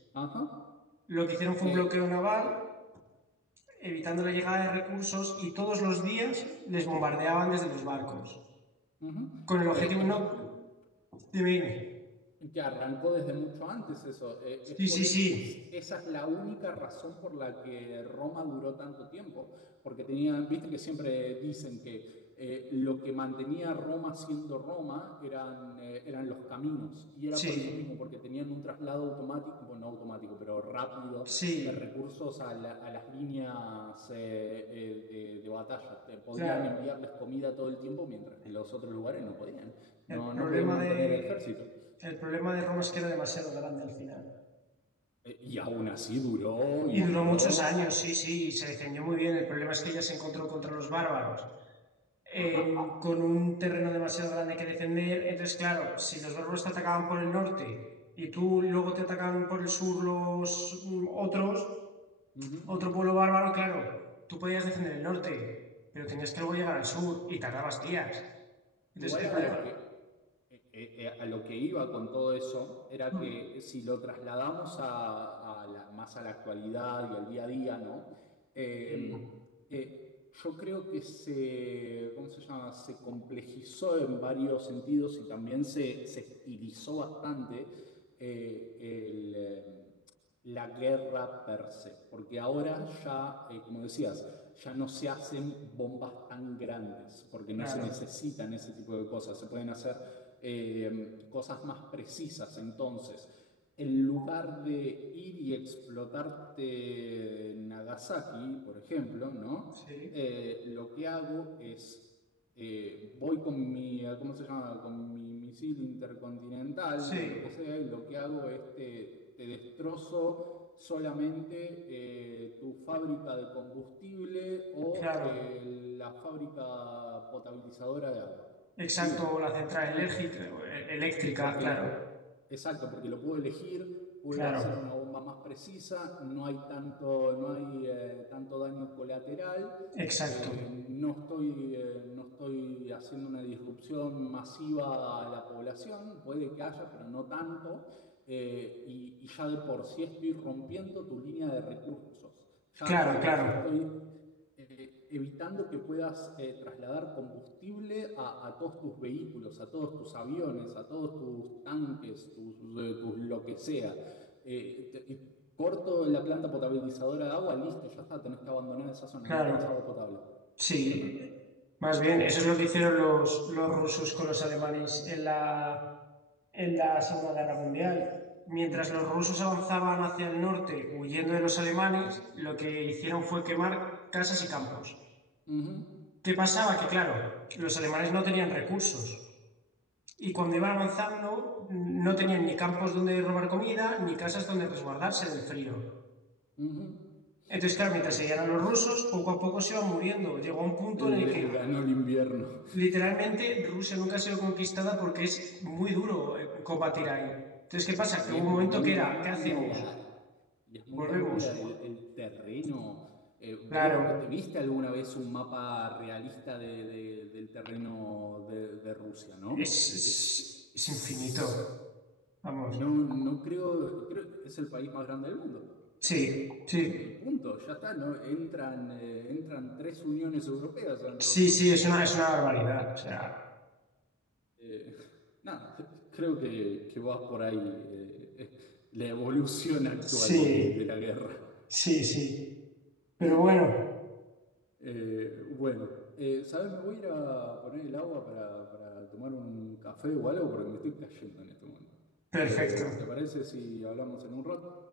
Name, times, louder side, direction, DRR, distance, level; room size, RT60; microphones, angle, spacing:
voice 1, 0.1-0.5 1.6-1.8 9.0-9.3 9.7-10.2 12.4-22.0 22.4-31.3 31.6-41.6 45.2-47.7 52.4-52.6 62.3-62.7 69.0-69.7 70.5-78.0 78.5-79.2 79.7-79.9 80.3-87.9 88.2-89.8 90.4-103.4 103.8-109.6 110.1-112.0 112.6-119.1 119.4-120.4 120.8-128.4 129.0-129.2 129.9-130.1 131.4-131.8 132.5-133.9 134.2-139.7 140.2-152.3 152.7-152.9 153.4-153.8 154.6-165.2 165.6-170.2 178.7-179.0 185.5-185.8 196.6-197.0 197.4-197.5 198.1-198.2 198.6-198.7 201.0-202.8 208.2-210.0 210.7-213.0 213.4-219.6 220.0-220.4 220.7-221.6 222.7-225.6 226.9-231.4 234.6-235.1 235.4-235.8 236.1-241.4 243.2-243.4 244.8-245.9 246.2-251.9 252.4-254.6, left 1 dB, 40° left, 1 dB, 3.0 m, -37 dB
voice 2, 1.1-2.5 3.7-8.4 9.5-10.4 11.1-11.7 14.8-15.4 27.3-27.7 31.3-31.7 36.4-36.7 40.1-41.2 42.0-44.3 46.9-51.4 52.3-57.8 58.2-61.6 62.7-63.9 64.3-65.5 65.9-68.2 69.0-69.6 73.1-73.3 78.9-79.2 97.6-97.9 109.9-110.1 117.1-117.4 125.0-125.4 128.8-131.9 134.4-134.7 139.9-140.6 152.9-153.5 169.2-169.6 170.6-171.3 171.8-175.8 176.5-178.1 178.5-183.8 184.1-184.9 186.2-187.2 187.5-189.2 190.2-195.8 197.5-201.5 202.7-207.3 207.7-209.8 210.9-211.5 213.7-214.1 219.5-220.4 220.8-221.6 222.4-222.8 226.0-226.3 226.7-227.0 231.2-233.4 240.1-240.7 241.7-242.3 243.2-243.8 252.3-252.9, equal, 10° right, 3 dB, 7.4 m, -30 dB
29.5 x 25.5 x 7.5 m, 1.1 s
head